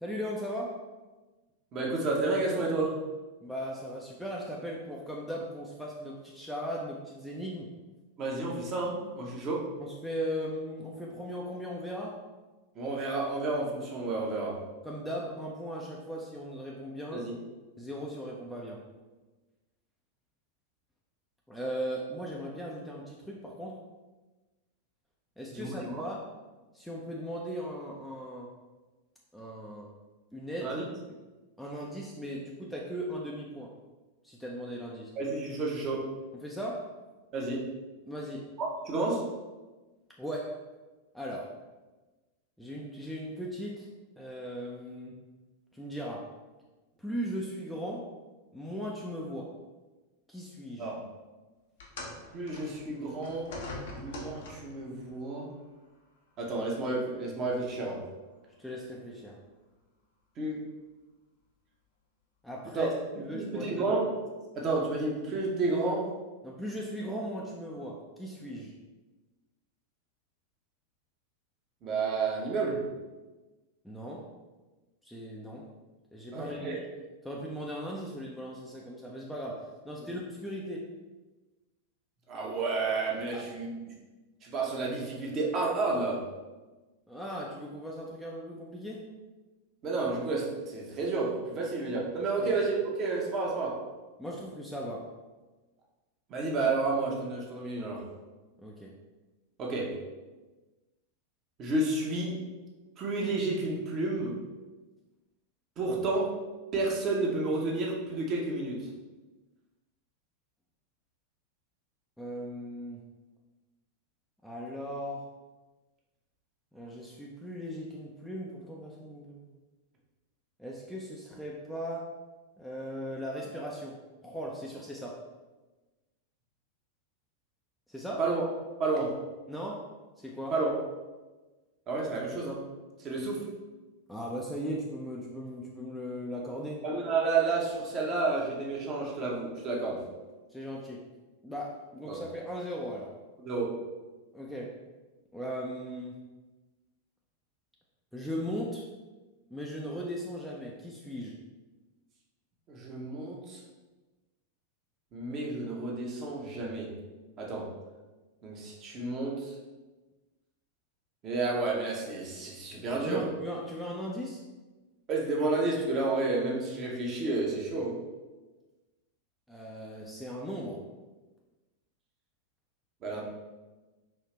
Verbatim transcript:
Salut Léon, ça va? Bah écoute, ça va très bien, Gaston, et toi? Bah ça va super, là je t'appelle pour comme d'hab qu'on se fasse nos petites charades, nos petites énigmes. Vas-y, on fait ça, hein. Moi je suis chaud. On se fait, euh, on fait premier en combien, on verra? Bon, on verra, on verra en fonction, ouais, on verra. Comme d'hab, un point à chaque fois si on répond bien, Vas-y. zéro si on répond pas bien. Euh, moi j'aimerais bien ajouter un petit truc par contre. Est-ce que Dis-moi, ça te dis-moi. va si on peut demander un, un- un- une aide, Allez. un indice, mais du coup t'as que un demi-point si t'as demandé l'indice. Vas-y, je suis chaud, je suis chaud. On fait ça? Vas-y. Vas-y. Tu commences? Ouais. Alors, j'ai une, j'ai une petite. euh, tu me diras. Plus je suis grand, moins tu me vois. Qui suis-je? Alors, plus je suis grand, moins tu me vois. Attends, laisse-moi ré- laisse-moi réfléchir. Je te laisse réfléchir. Plus. Après, si Attends, tu veux, je plus pourrais t'es te donner. grand. Attends, tu m'as dit plus t'es grand. Non, plus je suis grand, moins tu me vois. Qui suis-je? Bah, l'immeuble. Non. C'est non. J'ai pas Ah, répondu. T'aurais pu demander un indice au lieu de balancer ça comme ça, mais c'est pas grave. Non, c'était l'obscurité. Ah ouais, mais là tu, tu, tu pars sur la difficulté hard hard là. Ah, tu veux qu'on fasse un truc un peu plus compliqué? Mais non, du coup là c'est c'est très dur, plus facile je veux dire. Non mais ok, vas-y, ok, c'est pas grave, c'est pas grave. Moi, je trouve que ça va. Vas-y, bah alors à moi, je t'en je t'en donne une alors. Ok. Ok. Je suis plus léger qu'une plume, pourtant personne ne peut me retenir plus de quelques minutes. Euh, alors, alors, je suis plus léger qu'une plume, pourtant personne ne peut. Est-ce que ce serait pas euh, la respiration? Oh, c'est sûr, c'est ça. C'est Pas ça? loin, pas loin, Non? C'est pas quoi? loin. Ah ouais, c'est la même chose, hein. C'est le souffle. Ah bah ça y est, tu peux me, tu peux, me- tu peux me le- l'accorder. Ah mais là, là, là, sur celle-là, j'étais méchant, je te l'avoue, je te l'accorde. C'est gentil. Bah, donc ça fait un zéro alors. Zéro. Ok. Euh, je monte, mais je ne redescends jamais. Qui suis-je? Je monte, mais je ne redescends jamais. Attends. Donc si tu montes. Mais ah ouais, mais là c'est c'est super Tu veux, dur. un- tu veux un tu veux un indice? Vas-y, demande l'indice, parce que là en vrai, même si je réfléchis, euh, c'est chaud. Euh, c'est un nombre. Voilà.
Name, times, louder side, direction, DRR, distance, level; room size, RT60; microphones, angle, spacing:
voice 1, 0.0-0.8 3.4-7.7 9.8-12.2 14.8-17.2 17.8-18.8 21.5-23.8 25.4-26.3 26.7-28.5 29.3-29.9 30.3-30.8 31.6-33.7 34.2-35.1 36.4-36.9 38.1-38.5 40.2-40.6 41.1-41.5 42.6-43.9 44.2-45.2 45.7-46.3 47.0-48.1 48.5-49.5 50.3-50.9 58.6-59.4 62.4-64.0 66.4-68.7 73.8-74.3 75.0-75.6 76.1-76.8 77.2-80.9 83.3-83.4 87.1-89.1 92.4-92.5 94.2-95.1 98.6-98.9 112.2-113.0 114.4-115.3 116.7-119.5 120.6-122.1 122.6-123.9 124.2-125.2 127.9-128.3 129.5-129.9 130.2-130.6 134.1-136.8 140.5-141.1 141.4-143.1 144.3-144.7 145.3-146.2 148.1-148.9 149.5-151.4 163.0-164.4 169.5-170.8, equal, ahead, -4 dB, 0.5 m, -38 dB
voice 2, 1.7-3.0 8.2-9.7 12.8-14.6 17.1-17.3 25.5-25.9 30.6-30.8 35.2-36.1 37.3-37.7 38.6-39.2 50.8-51.0 52.3-53.5 53.9-55.5 56.4-58.0 60.4-60.6 62.7-62.9 63.1-64.0 64.5-66.1 71.8-72.8 76.3-76.7 80.0-80.1 82.3-83.8 84.4-86.2 89.8-93.8 96.3-98.0 99.6-100.0 101.6-102.4 103.0-104.4 105.8-106.3 106.7-108.9 128.2-128.5 128.8-129.1 130.5-130.7 131.9-132.6 133.0-133.4 136.8-140.0 142.1-142.2 143.4-143.7 152.7-153.6 155.1-156.9 157.4-157.7 158.4-159.5 161.2-163.2 165.1-168.0 173.0-173.2, right 3 dB, 35° right, -2 dB, 0.9 m, -31 dB
sound 1, 51.8-54.8 55.8-56.0 56.9-57.0, left 2 dB, 60° left, 0.7 m, -43 dB
4.4 x 2.8 x 3.2 m, 1.2 s
figure-of-eight pair, 90°, 0 cm